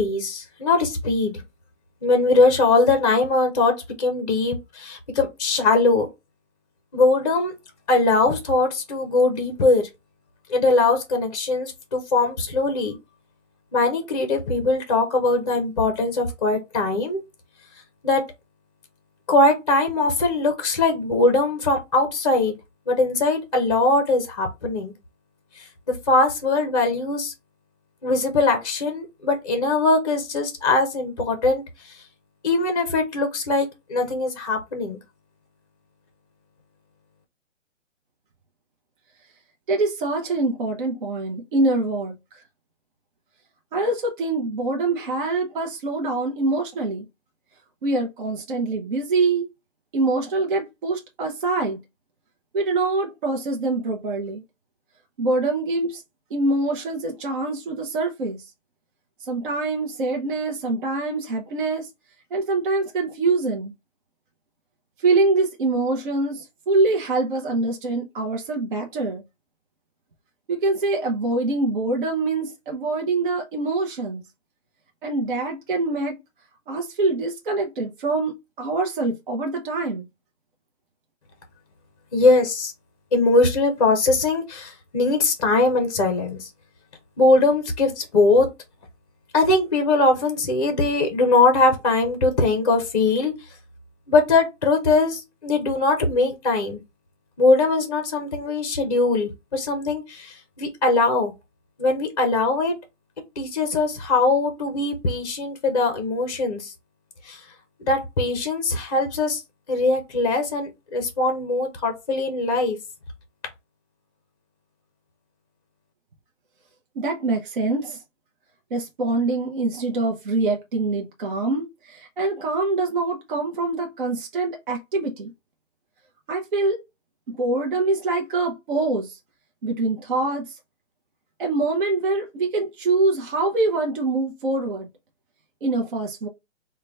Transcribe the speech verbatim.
Peace, not speed. When we rush all the time, our thoughts become deep, become shallow. Boredom allows thoughts to go deeper. It allows connections to form slowly. Many creative people talk about the importance of quiet time, that quiet time often looks like boredom from outside, but inside a lot is happening. The fast world values visible action, but inner work is just as important, even if it looks like nothing is happening. That is such an important point, inner work. I also think boredom helps us slow down emotionally. We are constantly busy, emotional get pushed aside. We do not process them properly. Boredom gives emotions a chance to the surface. Sometimes sadness, sometimes happiness, and sometimes confusion. Feeling these emotions fully help us understand ourselves better. You can say avoiding boredom means avoiding the emotions, and that can make us feel disconnected from ourselves over the time. Yes, emotional processing needs time and silence. Boredom gives both. I think people often say they do not have time to think or feel, but the truth is they do not make time. Boredom is not something we schedule, but something we allow. When we allow it, it teaches us how to be patient with our emotions. That patience helps us react less and respond more thoughtfully in life. That makes sense. Responding instead of reacting need calm, and calm does not come from the constant activity. I feel boredom is like a pause between thoughts, a moment where we can choose how we want to move forward in a fast world.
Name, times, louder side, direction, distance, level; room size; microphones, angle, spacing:
voice 1, 0.0-1.4 2.0-3.7 4.0-6.1 6.9-7.5 7.9-9.9 10.5-13.0 13.7-17.2 18.0-18.2 19.3-22.5 22.9-24.9 25.6-27.3 28.0-31.9 32.4-35.0 82.1-82.7 83.1-86.5 87.2-88.5 89.3-93.3 94.1-96.8 97.4-101.3 101.8-102.7 103.4-106.7 107.2-107.4 107.8-109.4 109.7-112.8, left 3 dB, 30° left, 0.6 m, -21 dB
voice 2, 39.7-42.2 43.7-47.1 47.8-49.5 49.9-51.8 52.5-54.4 55.2-56.0 56.3-58.4 59.2-61.9 62.3-63.7 65.0-69.2 70.5-74.2 75.0-76.2 76.7-80.1 117.0-118.0 118.7-125.3 126.3-126.8 127.3-129.2 129.6-130.6 131.4-134.9 135.6-136.3, right 3 dB, 45° right, 0.7 m, -24 dB
3.7 x 2.2 x 3.2 m
hypercardioid pair, 165°, 38 cm